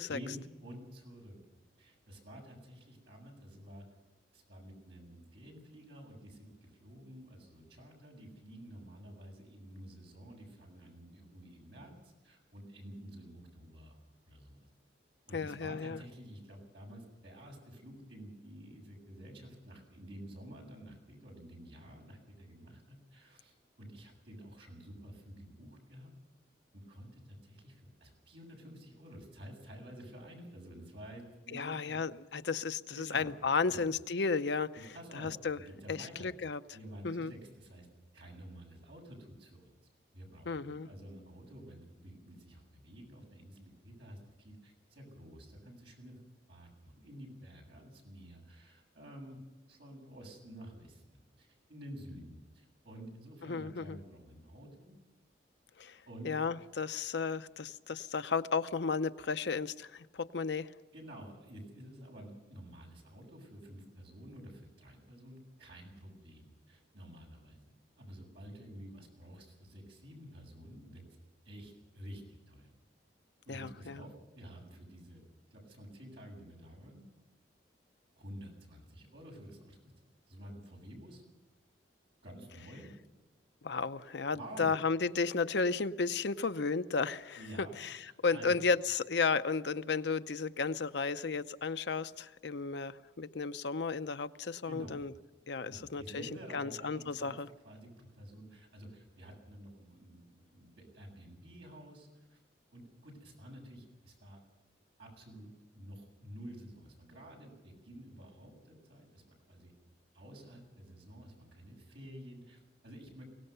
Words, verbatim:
Sext. und zurück. Das war tatsächlich damals also, war es war mit 'nem Geldflieger und die sind geflogen, also Charter, die fliegen normalerweise eben nur Saison, die fangen an irgendwie im März und enden so im Oktober oder so was. Und Ja, es war ja, ja. tatsächlich, ich glaube, damals der erste Flug, den diese Gesellschaft nach in dem Sommer dann nachdem oder in dem Jahr, nachdem er gemacht hat. Und ich habe den auch schon super früh gebucht gehabt und konnte tatsächlich für also vierhundertfünfzig Euro, das zahlst teilweise für eine Person. Das war halt Ja, ne, ja, äh, das ist das ist ein super. Also Wahnsinns-Deal, ja. jetzt pass Da auf, hast du jetzt geht's ja echt weiter. Glück gehabt. Wir waren zu Mhm. sechst, das heißt, kein normales Auto tut's für uns. Wir brauchten Mhm. also 'n Auto, weil du be willst dich auch bewegen auf der Insel Kreta, hast du viel ist ja groß, da kannst du schöne Fahrten machen in die Berge, ans Meer, ähm, von Osten nach Westen, in den Süden. Und insofern Mhm, war klar, wir mhm. brauchen 'n Auto. Und Ja, das äh, das das da haut auch noch mal 'ne Bresche ins Portemonnaie. Genau, jetzt ist es aber 'n normales Auto für fünf Personen oder für drei Personen kein Problem normalerweise. Aber sobald du irgendwie was brauchst für sechs, sieben Personen, wird's echt richtig teuer. Und jetzt Ja, pass ja. auf, wir haben für diese ich glaube, es waren zehn Tage, die wir da waren hundertzwanzig Euro für das Auto gezahlt. Das war 'n VW-Bus, ganz neu. Wow, ja, Wow. da haben die dich natürlich 'n bisschen verwöhnt da. Ja, Und und also jetzt ja, und und wenn du diese ganze Reise jetzt anschaust im äh, mitten im Sommer in der Hauptsaison, Genau. dann, ja, ist das natürlich 'n Dasselbe, ganz aber andere jetzt auf Sache. quasi pro Person. Also, wir hatten dann noch 'n 'n 'n B Airbnb-Haus und gut, es war natürlich es war absolut noch Nullsaison. Es war grade Beginn überhaupt der Zeit. Es war quasi außerhalb der Saison. Es waren keine Ferien. Also, ich meine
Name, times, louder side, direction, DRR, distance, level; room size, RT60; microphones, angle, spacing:
voice 1, 0.1-1.4 1.8-3.9 4.3-14.0 14.3-14.6 15.3-26.1 26.7-32.0 33.0-33.3 33.7-33.8 34.8-37.9 38.1-39.8 40.1-46.2 46.5-49.4 49.7-54.9 56.1-56.3 60.9-67.6 68.0-71.0 71.4-72.7 73.5-75.2 75.5-77.0 78.2-79.9 80.3-81.2 82.2-82.9 84.3-84.7 87.4-88.5 94.7-95.0 95.6-97.4 97.6-102.4 102.7-104.4 105.0-109.7 110.1-113.2, equal, 65° right, 0 dB, 7.5 m, -50 dB
voice 2, 15.3-16.0 31.5-34.7 35.1-35.6 35.9-36.6 37.0-37.3 40.5-40.9 53.4-54.0 55.8-56.0 56.2-60.7 73.5-74.0 83.6-88.0 88.2-95.1 95.5-96.3 96.5-97.5, left 4 dB, 70° left, 12 dB, 0.6 m, -33 dB
23.0 x 18.0 x 6.8 m, 1.1 s
head